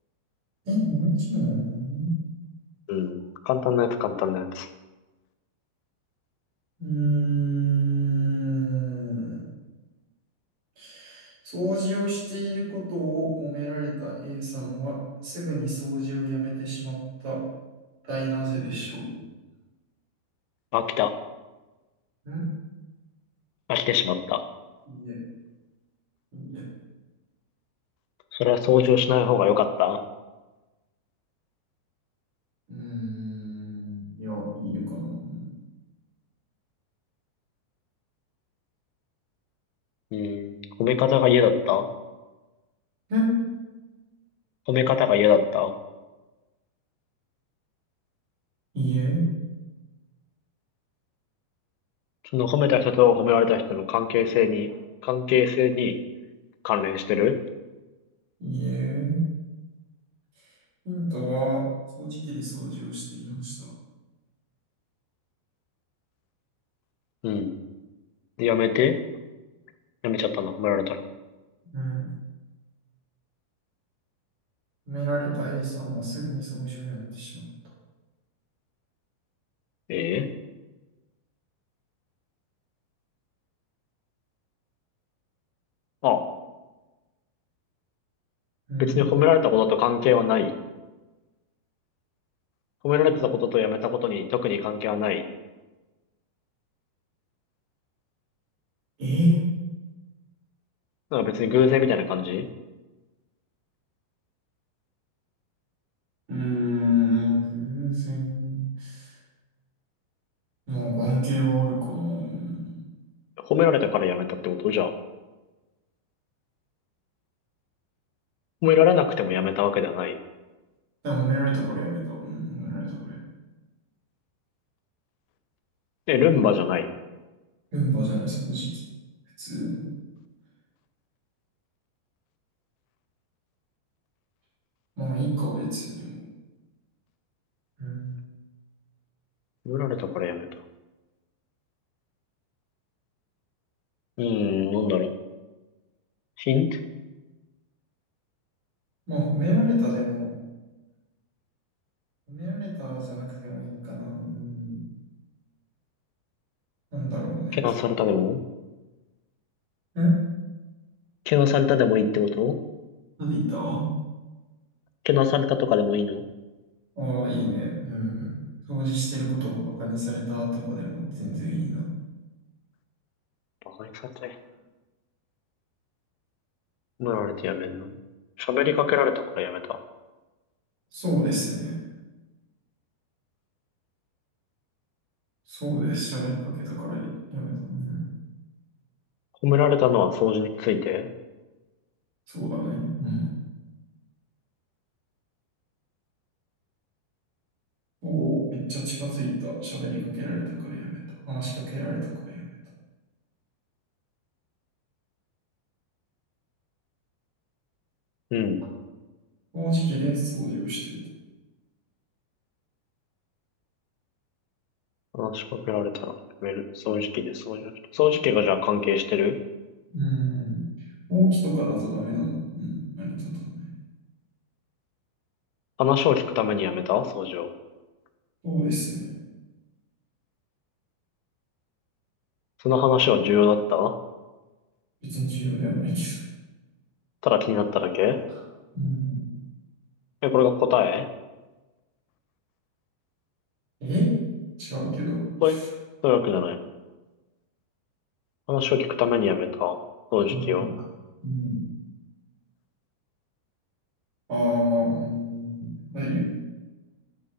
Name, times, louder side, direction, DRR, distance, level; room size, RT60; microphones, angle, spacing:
voice 1, 0.7-2.2 6.8-9.4 10.8-15.0 15.2-17.0 17.2-17.4 18.1-19.1 22.2-22.5 24.9-25.2 26.3-26.6 32.7-35.5 43.1-43.3 48.7-49.3 58.4-59.3 60.9-61.6 61.9-63.7 71.7-72.1 74.9-77.4 88.7-89.0 99.0-99.5 106.3-109.2 110.7-112.8 121.0-123.3 127.7-128.8 129.4-129.9 135.0-136.3 137.8-138.1 149.1-150.3 152.3-154.9 156.9-157.6 159.9-160.2 163.2-163.9 167.0-168.4 168.7-171.9 180.9-181.8 185.5-188.0 192.3-193.3 198.0-202.5 209.5-211.0 219.9-220.6 221.1-223.7 228.4-229.1 235.0-236.2 238.8-239.3 243.8-244.1 244.6-245.7 250.3-250.7 251.2-251.6 254.3-256.2, right 1 dB, 55° right, -6 dB, 3.7 m, -28 dB
voice 2, 2.9-3.2 3.4-4.7 20.7-21.1 23.7-24.4 28.3-30.0 40.1-41.9 44.7-45.7 52.3-54.7 55.0-56.0 56.7-57.3 67.2-67.5 68.4-69.0 70.0-71.0 79.9-80.3 86.0-86.2 88.8-90.5 92.8-95.3 101.1-102.5 113.5-114.9 118.6-120.2 126.1-126.9 139.7-140.5 144.2-145.1 146.4-146.8 157.5-158.4 161.3-162.6 165.1-166.2 173.7-174.4 177.0-177.9 178.4-179.8 189.4-191.1 208.3-208.7 215.1-216.1 216.4-219.4 225.8-227.5 232.6-234.0 237.2-238.2 240.2-241.1 245.4-245.6 246.0-246.6 248.5-249.8 250.1-250.7, left 9 dB, 85° left, 9 dB, 2.6 m, -23 dB
9.6 x 3.6 x 3.9 m, 1.1 s
omnidirectional pair, 4.9 m